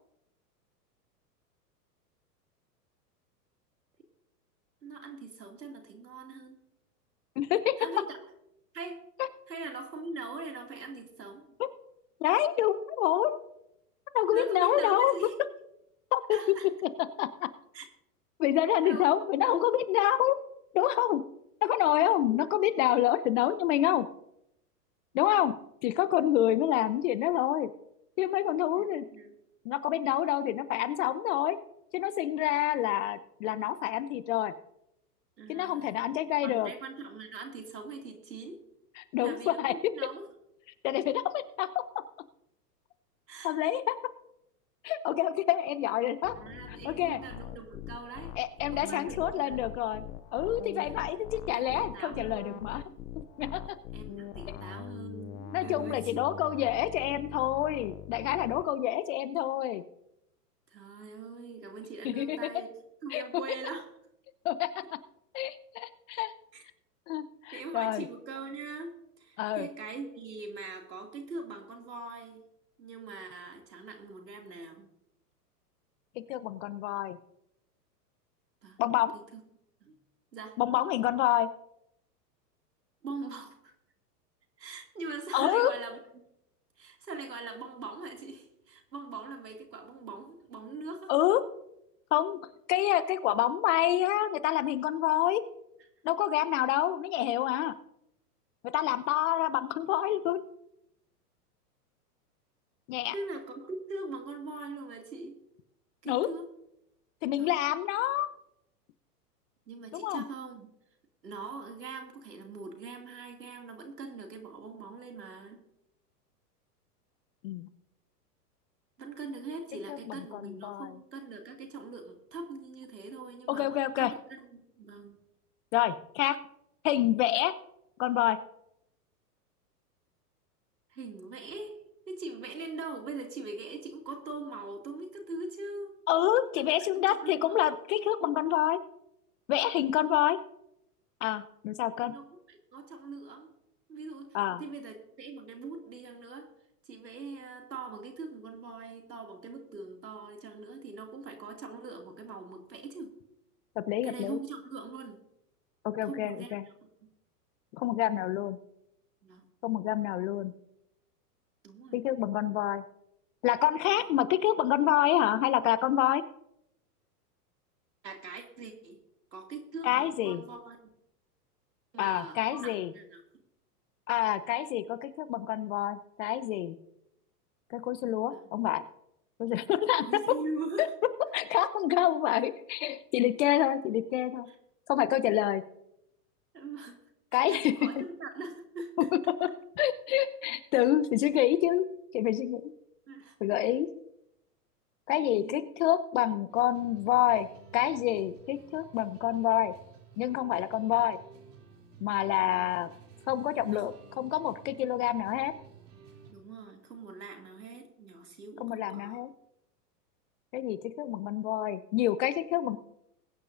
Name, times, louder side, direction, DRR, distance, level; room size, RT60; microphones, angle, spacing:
voice 1, 4.8-6.6 7.8-8.2 8.7-9.1 9.5-11.6 14.3-15.3 16.3-16.7 17.7-17.9 18.8-19.6 25.3-25.5 28.8-28.9 29.1-29.4 35.4-36.0 36.4-38.6 39.2-40.3 43.3-43.6 46.4-48.4 48.7-49.6 50.8-51.0 51.5-53.0 53.9-56.2 60.7-62.7 63.0-63.9 66.5-66.6 67.5-72.4 72.8-74.9 78.6-78.8 79.1-79.4 79.8-79.9 80.3-80.6 83.0-83.7 84.6-86.0 86.8-91.1 103.1-105.4 106.0-106.5 107.4-107.5 109.7-110.7 111.2-115.6 119.0-125.2 130.9-131.8 132.1-136.0 136.5-137.6 142.0-143.5 143.9-146.5 146.9-153.2 154.0-155.2 156.0-156.6 159.2-159.5 161.6-162.2 168.0-169.0 169.3-170.9 171.9-173.2 178.3-178.5 180.0-180.9 184.5-184.6 186.5-187.0 187.4-189.1 193.1-193.4 195.1-195.7 200.9-201.1 202.4-202.7 203.6-203.9 206.3-209.2, right 3 dB, 90° right, 4 dB, 2.6 m, -42 dB
voice 2, 7.4-7.8 11.6-11.7 12.2-13.4 14.1-15.1 16.1-16.4 17.2-17.5 18.4-20.4 20.7-21.2 21.6-24.1 25.1-25.5 25.8-27.7 28.2-29.1 29.6-31.6 31.9-34.5 35.5-36.7 39.0-39.7 40.8-41.8 43.4-44.0 44.8-46.3 46.7-47.2 48.4-50.0 50.3-52.8 53.4-53.6 55.5-59.8 62.0-62.4 63.1-63.2 64.4-64.7 65.3-66.3 67.1-68.0 69.4-69.7 76.3-77.2 78.8-79.1 80.6-81.5 85.3-85.7 91.1-91.4 92.1-92.4 92.7-95.4 96.0-97.7 98.7-100.4 102.9-103.1 106.0-106.3 107.2-108.3 109.9-110.2 117.4-117.7 119.9-120.9 123.5-124.1 125.7-126.4 126.8-127.5 128.0-128.4 136.1-138.8 139.5-140.4 141.2-142.1 144.3-144.6 153.8-154.4 155.8-156.7 157.7-158.6 159.6-160.5 161.9-162.8 163.4-166.2 169.8-170.4 172.0-172.9 174.1-176.8 177.7-178.8 179.4-180.0 180.8-180.9 181.3-184.5 184.9-185.6 187.3-187.7 189.4-189.5 189.8-191.9 192.1-192.6 193.4-193.9 195.1-197.5 197.7-199.7 200.2-201.2 202.0-202.9 203.3-205.5 208.6-209.3 210.5-212.8, left 13 dB, 50° left, 15 dB, 0.9 m, -27 dB
sound 1, 46.2-58.6, left 12 dB, 25° left, 0.5 m, -43 dB
Hard Rock Route - Club Old Radio, 196.5-206.3, right 5 dB, 70° right, 3.2 m, -53 dB
21.0 x 9.9 x 2.6 m, 0.81 s
hypercardioid pair, 115°, 49 cm